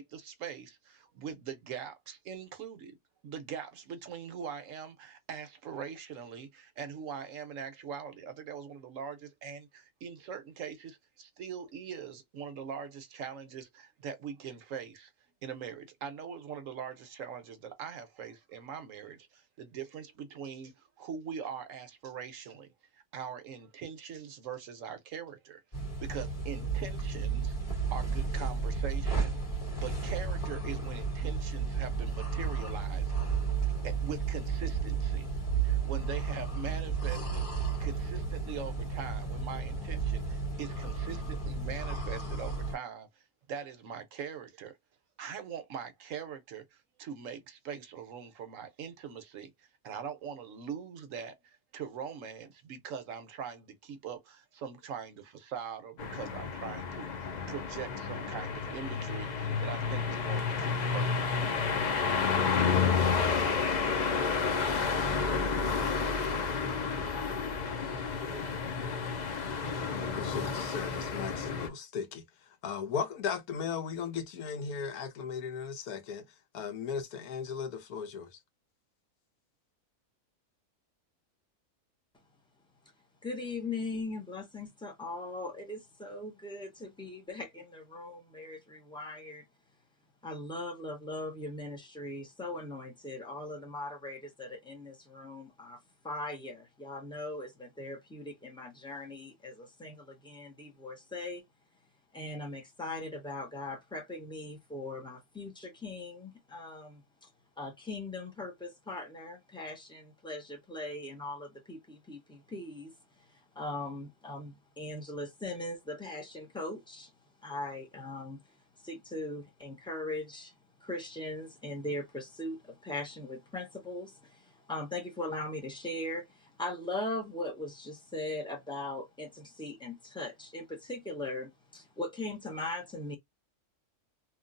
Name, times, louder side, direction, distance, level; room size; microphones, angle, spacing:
voice 1, 0.0-3.0 3.2-15.1 15.4-29.4 29.8-35.3 35.6-43.2 43.5-44.8 45.2-61.7, right 7 dB, 65° right, 1.0 m, -42 dB
sound 1, 25.7-42.7, right 5 dB, 20° left, 1.8 m, -33 dB
sound 2, 56.0-71.7, left 5 dB, 65° left, 0.4 m, -31 dB
voice 2, 70.1-72.2 72.6-76.2 76.5-78.4, left 6 dB, 80° left, 1.3 m, -36 dB
voice 3, 83.2-89.4 90.2-101.4 102.1-107.3 107.6-112.9 113.5-117.1 117.4-118.4 118.8-120.5 120.8-133.2, left 2 dB, 5° left, 0.6 m, -40 dB
3.1 x 2.3 x 2.5 m
omnidirectional pair, 1.6 m